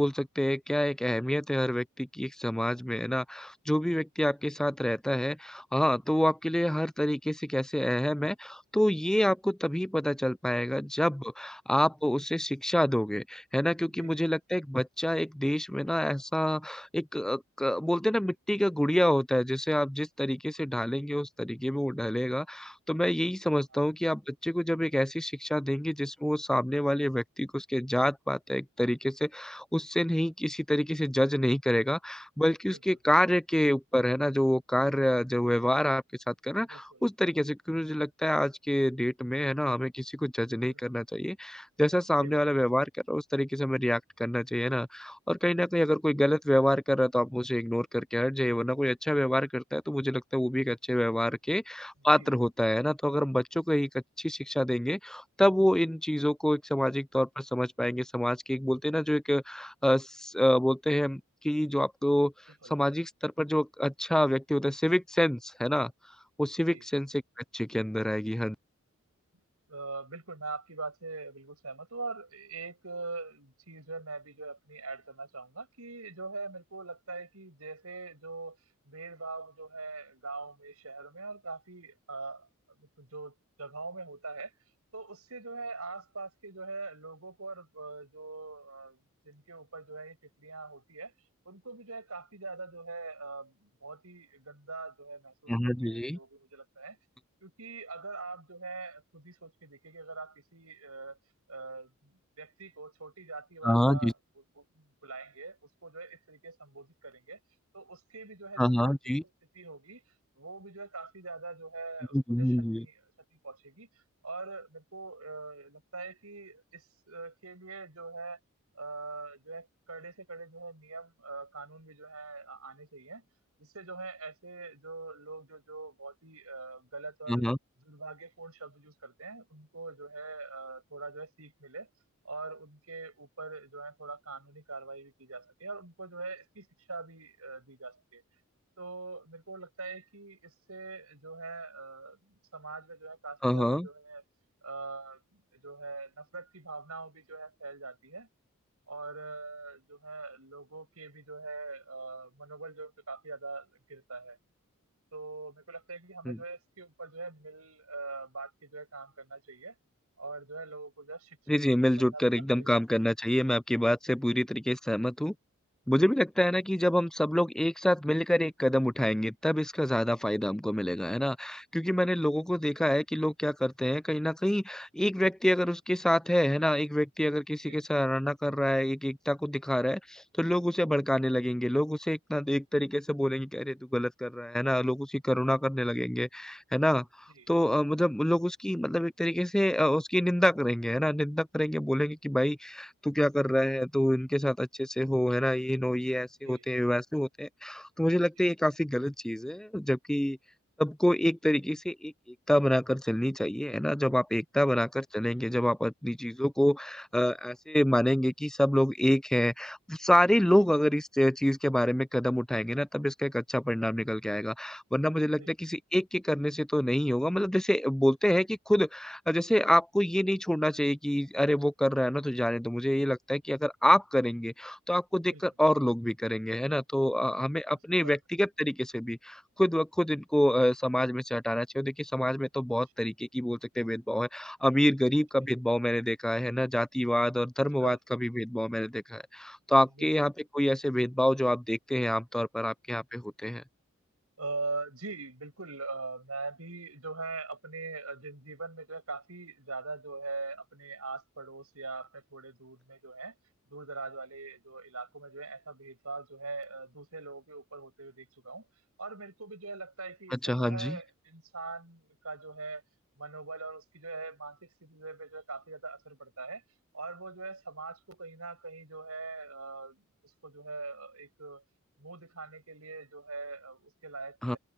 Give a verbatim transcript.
बोल सकते हैं क्या एक अहमियत है हर व्यक्ति की एक समाज में, है ना? जो भी व्यक्ति आपके साथ रहता है, हाँ, तो वो आपके लिए हर तरीके से कैसे अहम है, तो ये आपको तभी पता चल पाएगा जब आप उसे शिक्षा दोगे, है ना? क्योंकि मुझे लगता है एक बच्चा एक देश में ना ऐसा एक अ, क बोलते हैं ना मिट्टी का गुड़िया होता है, जिसे आप जिस तरीके से ढालेंगे उस तरीके में वो ढलेगा। तो मैं यही समझता हूँ कि आप बच्चे को जब एक ऐसी शिक्षा देंगे जिसमें वो सामने वाले व्यक्ति को उसके जात-पात एक तरीके से उससे नहीं किसी तरीके से जज नहीं करेगा, बल्कि उसके कार्य के ऊपर है ना, जो वो कार्य जो व्यवहार आपके साथ कर रहा है, उस तरीके से क्योंकि मुझे लगता है आज के डेट में है ना, हमें किसी को जज नहीं करना चाहिए। जैसा सामने वाला व्यवहार कर रहा है, उस तरीके से हमें रिएक्ट करना चाहिए, है ना? और कहीं न कहीं अगर कोई गलत व्यवहार कर रहा है, तो आप उसे इग्नोर करके हट जाइए, वरना कोई अच्छा व्यवहार करता है, तो मुझे लगता है वो भी एक अच्छे व्यवहार के पात्र होता है, है ना? तो अगर हम बच्चों को एक अच्छी शिक्षा देंगे, तब वो इन चीज़ों को एक सामाजिक तौर पर समझ पाएँगे। समाज की एक बोलते हैं ना जो एक अ, स अ, बोलते हैं कि जो आपको सामाजिक स्तर पर जो अच्छा व्यक्ति होता है, सिविक सेंस, है ना? वो सिविक जी। सेंस एक बच्चे के अंदर आएगी। हाँ अ, बिल्कुल, मैं आपकी बात से बिल्कुल सहमत हूँ और एक चीज़ जो है मैं भी जो है अपनी ऐड करना चाहूँगा कि जो है मेरे को लगता है कि जैसे जो भेदभाव जो है गाँव में, शहरों में और काफ़ी अ, जो जगहों में होता है, तो उससे जो है आस-पास के जो है लोगों को और अ, जो अ, जिनके ऊपर जो है ये टिप्पणियाँ होती है, उनको भी जो है काफ़ी ज़्यादा जो है अ, बहुत ही गंदा जो है महसूस हाँ, हाँ, करते जी, हैं, जी। जो भी मुझे लगता है। क्योंकि अगर आप जो है खुद ही सोच के देखिए कि अगर आप किसी अ अ, व्यक्ति को छोटी जाति हाँ, वाला हाँ, जी। बु बु बुलाएँगे, उसको जो है इस तरीके से संबोधित करेंगे, तो उसकी भी जो है हाँ, जो हाँ, जी। मानसिक स्थिति होगी, वो भी जो है काफ़ी ज़्यादा जो है हुँ, उसको जो हुँ, जी। क्षति क्षति पहुँचेगी। और मेरे को अ, लगता है कि इस अ, के लिए जो है अ, जो है कड़े से कड़े जो है नियम अ, कानून भी जो है अ, आने चाहिए। जिससे जो है ऐसे जो लोग जो जो बहुत ही अ, गलत हाँ, और हाँ। दुर्भाग्यपूर्ण शब्द यूज़ करते हैं, उनको जो है अ, थोड़ा जो है सीख मिले और उनके ऊपर जो है थोड़ा कानूनी कार्रवाई भी की जा सके और उनको जो है इसकी शिक्षा भी अ, दी जा सके। तो मेरे को लगता है कि इससे जो है अ, समाज में जो है काफ़ी हाँ, ज़्यादा हाँ। जो है अ, जो है नफ़रत की भावनाओं भी जो है फैल जाती है और अ, जो है लोगों के भी जो है अ, मनोबल जो है उनका काफ़ी ज़्यादा गिरता है। तो मेरे को लगता है कि हमें हुँ। जो है इसके ऊपर जो है मिल अ, बाँट के जो है काम करना चाहिए और जो है लोगों को जो है जी, शिक्षित जी, मिल-जुट करना भी कर एकदम चाहिए। काम करना चाहिए, मैं आपकी बात से पूरी तरीके से सहमत हूँ। मुझे भी लगता है ना कि जब हम सब लोग एक साथ मिलकर एक कदम उठाएँगे, तब इसका ज़्यादा फ़ायदा हमको मिलेगा, है ना? क्योंकि मैंने लोगों को देखा है कि लोग क्या करते हैं, कहीं न कहीं एक व्यक्ति अगर उसके साथ है, है ना? एक व्यक्ति अगर किसी की सराहना कर रहा है, एक एकता को दिखा रहा है, तो लोग उसे भड़काने लगेंगे। लोग उसे इतना एक तरीके से बोलेंगे कि अरे! तू गलत कर रहा है, है ना? लोग उसकी करुणा करने लगेंगे, है ना? जी, तो अ, मतलब लोग उसकी मतलब एक तरीके से अ, उसकी निंदा करेंगे, है ना? निंदा करेंगे, बोलेंगे कि भाई तू क्या कर रहा है? तू इनके साथ अच्छे से हो, है ना? ये नो ये ऐसे जी, होते हैं, वैसे होते हैं। तो मुझे लगता है ये काफ़ी गलत चीज़ है, जबकि सबको एक तरीके से एक एकता बनाकर चलनी चाहिए, है ना? जब आप एकता बनाकर चलेंगे, जब आप अपनी चीज़ों को अ, ऐसे मानेंगे कि सब लोग एक हैं, सारे लोग अगर इस च चीज़ के बारे में कदम उठाएँगे ना, तब इसका एक अच्छा परिणाम निकल के आएगा। वरना मुझे लगता है जी, किसी एक के करने से तो नहीं होगा मतलब जैसे बोलते हैं कि खुद अ, जैसे आपको ये नहीं छोड़ना चाहिए कि अरे वो कर रहा है ना तो जाने दो। मुझे ये लगता है कि अगर आप करेंगे तो आपको हुँ, देखकर और लोग भी करेंगे, है ना? तो अ, हमें अपने बिल्कुल, व्यक्तिगत तरीके से भी खुद ब खुद इनको अ, समाज में से हटाना चाहिए। देखिए समाज में तो बहुत तरीके की बोल सकते हैं भेदभाव है। अमीर-गरीब का भेदभाव मैंने देखा है ना, जातिवाद और अच्छा, धर्मवाद का भी भेदभाव मैंने देखा है। तो आपके यहाँ बिल्कुल। पे कोई ऐसे भेदभाव जो आप देखते हैं आम तौर पर आपके यहाँ पे होते हैं? अ, जी, बिल्कुल अ, मैं भी जो है अपने अ, जिन जीवन में जो है काफ़ी ज़्यादा जो है अपने आस-पड़ोस या अपने थोड़े दूर में जो है, दूर-दराज वाले जो इलाकों में जो है ऐसा भेदभाव जो है अ, दूसरे लोगों के ऊपर होते हुए देख चुका हूँ। और मेरे को भी जो है लगता है कि इससे अच्छा, जो हाँ है जी। इंसान का जो है मनोबल और उसकी जो है मानसिक स्थिति जो है पे जो है काफ़ी ज़्यादा असर पड़ता है। और वो जो है समाज को कहीं न कहीं जो है अ, उसको जो है अ, एक मुँह दिखाने के लिए जो है अ, उसके लायक हाँ,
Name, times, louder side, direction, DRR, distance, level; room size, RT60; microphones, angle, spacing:
voice 1, 0.0-62.3 62.7-65.9 66.4-67.1 67.5-68.6 95.5-96.2 103.6-104.1 108.6-109.2 112.1-112.9 127.3-127.6 143.4-143.9 156.3-156.4 161.5-165.3 165.9-187.1 187.5-200.4 200.8-202.1 202.5-243.6 260.3-261.0 274.4-274.6, equal, 5° left, 0.3 m, -27 dB
voice 2, 36.6-37.0 40.7-40.8 42.2-42.5 52.1-52.5 62.6-62.7 66.6-66.9 69.7-78.6 78.8-84.5 84.9-91.1 91.4-95.5 95.8-97.0 97.4-101.2 101.5-107.4 107.7-110.0 110.4-113.0 113.3-118.4 118.7-123.2 123.6-127.4 127.8-131.9 132.2-138.2 138.8-144.2 144.6-148.3 148.9-154.4 155.1-159.8 160.2-161.6 162.0-163.0 164.2-164.4 177.6-177.8 187.3-187.5 196.4-196.7 198.4-198.5 210.6-210.7 215.3-215.5 225.3-225.4 227.9-228.2 235.4-235.5 237.8-238.0 240.0-240.3 244.4-253.3 253.7-258.7 259.0-262.8 263.2-266.6 266.9-271.6 272.0-274.6, right 3 dB, 80° right, 8.0 m, -42 dB
open air
head